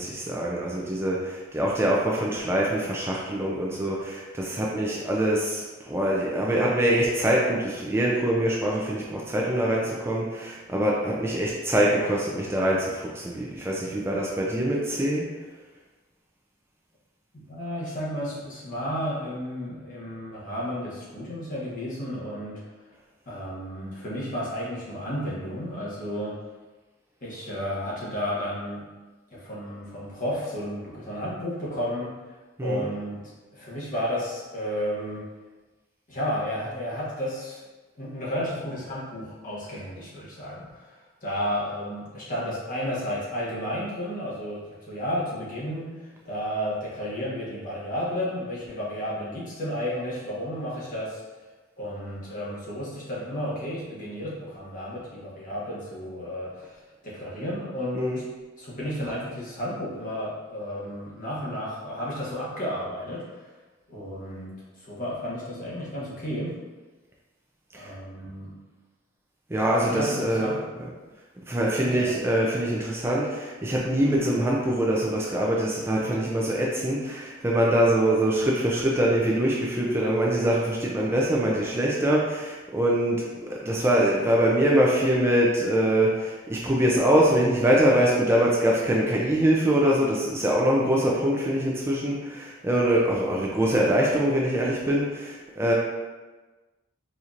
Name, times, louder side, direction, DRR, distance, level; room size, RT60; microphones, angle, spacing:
voice 1, 0.0-15.3 32.6-32.9 57.9-58.2 59.0-59.1 67.7-67.9 69.5-70.9 71.5-95.7, right 1 dB, 15° right, -3 dB, 0.3 m, -24 dB
voice 2, 17.3-22.6 23.3-26.3 27.2-28.8 29.3-33.2 33.5-35.2 36.1-37.6 38.0-51.2 51.8-58.2 58.6-63.5 63.9-64.5 64.8-66.5 67.7-68.5 69.8-70.5 71.8-72.1, equal, 45° left, -7 dB, 1.1 m, -32 dB
4.3 x 2.8 x 2.4 m, 1.2 s
head